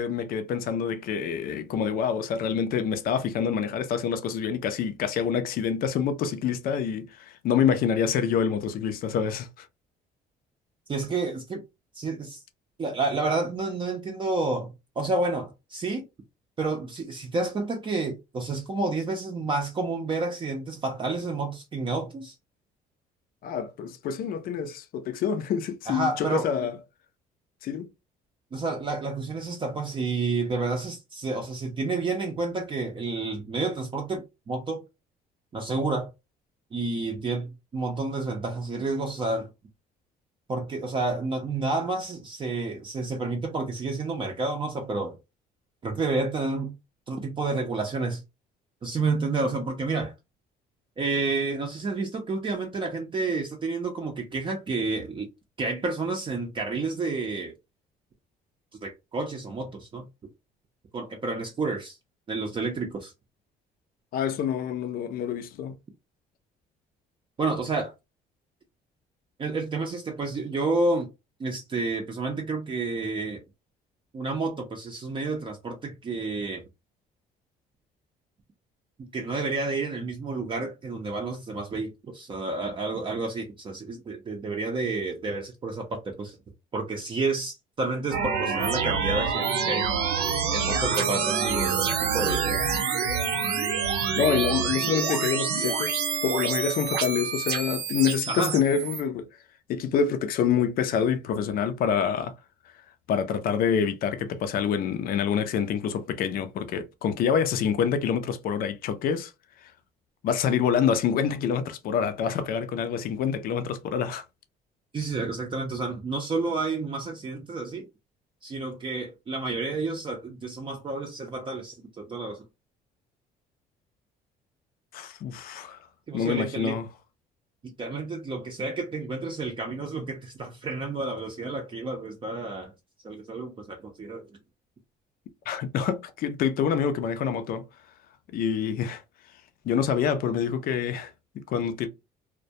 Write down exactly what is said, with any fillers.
me quedé pensando de que, como de wow, o sea, realmente me estaba fijando en manejar, estaba haciendo las cosas bien y casi, casi hago un accidente hacia un motociclista y no me imaginaría ser yo el motociclista, ¿sabes? Sí, es que, es que, sí, es, la, la, la verdad no, no entiendo, o sea, bueno, sí, pero si, si te das cuenta que, o sea, es como diez veces más común ver accidentes fatales en motos que en autos. Ah, pues, pues sí, no tienes protección. Si si Ajá, chocas pero, a... Sí, o sea, la, la cuestión es esta, pues, si de verdad se, se- o sea, se tiene bien en cuenta que el medio de transporte moto no es segura y tiene un montón de desventajas y riesgos, o sea, porque, o sea, no- nada más se, se, se permite porque sigue siendo mercado, ¿no? O sea, pero creo que debería tener otro tipo de regulaciones. No sé si me entiendes, o sea, porque mira, eh, no sé si has visto que últimamente la gente está teniendo como que queja que, que hay personas en carriles de, pues, de coches o motos, ¿no? Con- eh, pero en scooters, en los eléctricos. ah, eso no, no, no, no lo he visto. Bueno, o sea, el, el tema es este, pues yo, yo, este, personalmente creo que una moto, pues es un medio de transporte que que no debería de ir en el mismo lugar en donde van los demás vehículos, o sea, a- algo, algo así, o sea, sí, de- de- debería de, de verse por esa parte, pues, porque sí es totalmente desproporcional la cantidad de accidentes que hay en moto que pasan y en ese tipo de vehículos. No, y no, no solamente que haya los accidentes, todo, la mayoría son fatales, o sea, te- necesitas Ajá, tener equipo de protección muy pesado y profesional para, para tratar de evitar que te pase algo en, en algún accidente, incluso pequeño, porque con que ya vayas a cincuenta kilómetros por hora y choques, vas a salir volando a cincuenta kilómetros por hora, te vas a pegar con algo a cincuenta kilómetros por hora. sí, sí, exactamente, o sea, no solo hay más accidentes así, sino que la mayoría de ellos, o sea, de- son más probables de ser fatales, o sea, toda la razón. Uf, Sí, pues, no sí, me literal- imagino. literalmente lo que sea que te encuentres en el camino es lo que te está frenando a la velocidad a la que ibas, pues, está, es algo es algo, pues, a considerar. No, que te- tengo un amigo que maneja una moto y yo no sabía, pero me dijo que cuando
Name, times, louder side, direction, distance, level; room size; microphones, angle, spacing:
voice 1, 0.0-9.7 23.4-26.8 27.6-27.9 64.1-65.7 94.1-95.9 96.2-99.3 99.7-102.3 103.1-109.3 109.6-109.7 110.2-114.2 124.9-125.8 126.1-126.9 135.5-137.6 138.3-139.0 139.6-141.9, left 7 dB, 60° left, 0.5 m, -27 dB
voice 2, 10.9-11.6 11.9-12.4 12.8-16.0 16.6-22.4 25.9-26.5 28.5-34.8 35.5-36.1 36.7-39.5 40.5-45.2 45.8-46.8 47.1-48.2 48.8-50.1 51.0-55.3 55.6-57.5 58.8-60.0 60.9-62.0 62.3-63.1 67.4-67.9 69.4-71.1 71.4-73.4 74.1-76.6 79.0-86.4 86.7-89.9 90.5-92.7 98.3-98.6 114.9-117.9 118.4-122.4 126.1-126.8 127.6-132.7 133.0-134.2, right 3 dB, 30° right, 0.5 m, -30 dB
asceninding weirdness, 88.1-99.0, right 6 dB, 90° right, 0.7 m, -27 dB
2.2 x 2.1 x 2.6 m
cardioid pair, 110°, 17 cm